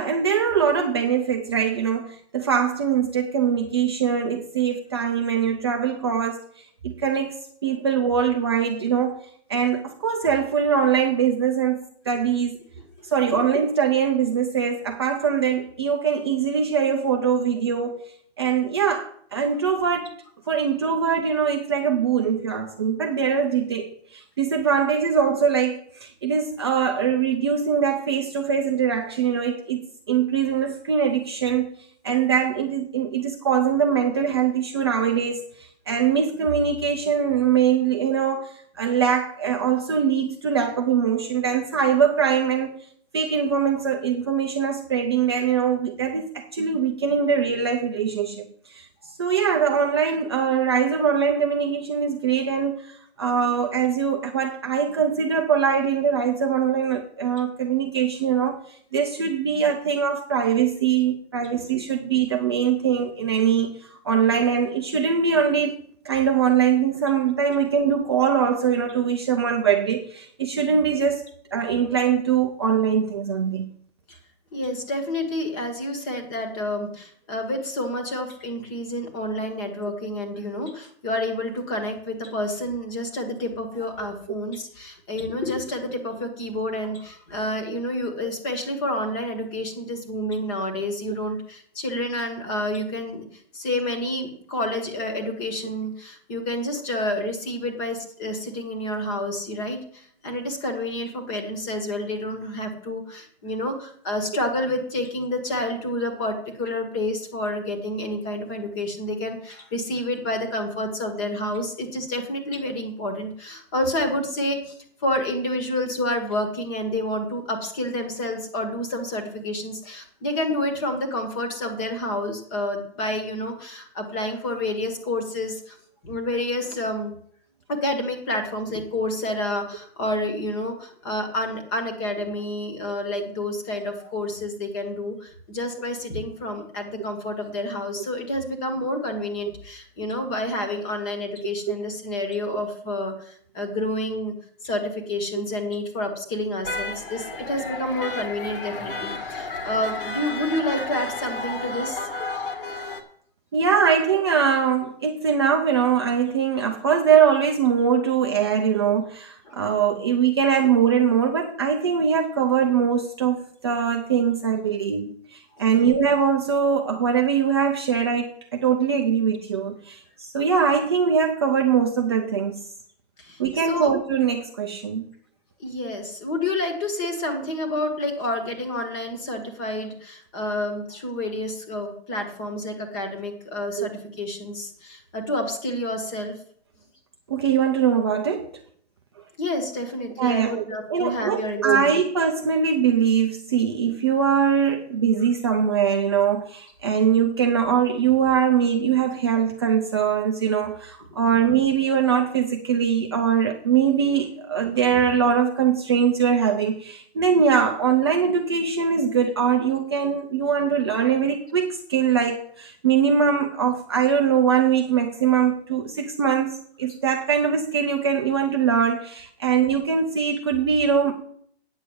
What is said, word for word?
And there are a lot of benefits, right? You know, the fast and instant communication, it saves time and your travel cost, it connects people worldwide, you know, and of course helpful in online business and studies. Sorry, online study and businesses. Apart from them, you can easily share your photo, video, and yeah, introvert for introvert, you know, it's like a boon if you ask me. But there are deta- disadvantages also, like it is uh, reducing that face-to-face interaction. You know, it, it's increasing the screen addiction, and then it is it is causing the mental health issue nowadays. And miscommunication mainly, you know, a lack uh, also leads to lack of emotion. Then cybercrime and fake information information are spreading, and you know that is actually weakening the real life relationship. So yeah, the online uh, rise of online communication is great, and uh, as you what I consider polite in the rise of online uh, communication, you know, there should be a thing of privacy. Privacy should be the main thing in any online, and it shouldn't be only kind of online thing. Sometime we can do call also, you know, to wish someone birthday. It shouldn't be just uh, inclined to online things only. Yes, definitely. As you said that um, uh, with so much of increase in online networking, and you know you are able to connect with a person just at the tip of your uh, phones, uh, you know just at the tip of your keyboard, and uh, you know you especially for online education, it is booming nowadays. You don't children, and uh, you can say many college uh, education, you can just uh, receive it by s- uh, sitting in your house, right? And it is convenient for parents as well. They don't have to you know uh, struggle with taking the child to the particular place for getting any kind of education. They can receive it by the comforts of their house. It is definitely very important. Also, I would say for individuals who are working and they want to upskill themselves or do some certifications, they can do it from the comforts of their house uh, by you know applying for various courses, various um, academic platforms like Coursera, or you know uh, un, unacademy, uh, like those kind of courses they can do just by sitting from at the comfort of their house. So it has become more convenient, you know by having online education in the scenario of uh, uh, growing certifications and need for upskilling ourselves. This It has become more convenient, definitely. Uh, do, would you like to add something to this? Yeah, I think um, it's enough, you know. I think, of course, there are always more to add, you know. Uh, if we can add more and more, but I think we have covered most of the things, I believe. And you have also, whatever you have shared, I, I totally agree with you. So, yeah, I think we have covered most of the things. We can go So to the next question. yes, would you like to say something about like or getting online certified um, through various uh, platforms like academic uh, certifications uh, to upskill yourself? Okay, you want to know about it? Yes, definitely. Yeah, I yeah. would love You to know have what your insights. I personally believe, see, if you are busy somewhere, you know, and you can, or you are maybe you have health concerns, you know, or maybe you are not physically, or maybe uh, there are a lot of constraints you are having, then yeah, online education is good. Or you can, you want to learn a very quick skill, like minimum of, I don't know, one week, maximum to six months. If that kind of a skill you can, you want to learn, and you can see it could be, you know,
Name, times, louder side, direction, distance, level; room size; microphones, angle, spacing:
voice 1, 0.0-6.4 6.8-7.3 7.6-9.2 9.5-12.5 13.1-20.2 20.5-31.7 32.0-42.8 43.1-48.4 48.7-48.8 49.2-58.6 58.9-63.7 64.0-65.8 66.0-71.2 71.5-73.7 133.1-133.2 153.5-172.7 173.4-175.1 183.8-183.9 187.3-188.5 190.2-190.6 190.9-221.1, right 7 dB, 25° right, 0.5 m, -22 dB
voice 2, 74.5-93.2 93.5-114.8 115.0-125.8 126.0-127.1 127.7-144.3 144.6-152.1 159.4-159.6 165.6-165.7 173.2-173.9 175.6-186.4 189.4-191.9 201.1-201.2, left 1 dB, 20° left, 1.5 m, -29 dB
sound 1, 146.6-153.0, left 3 dB, 55° left, 2.0 m, -32 dB
8.9 x 6.7 x 7.9 m
hypercardioid pair, 170°, 33 cm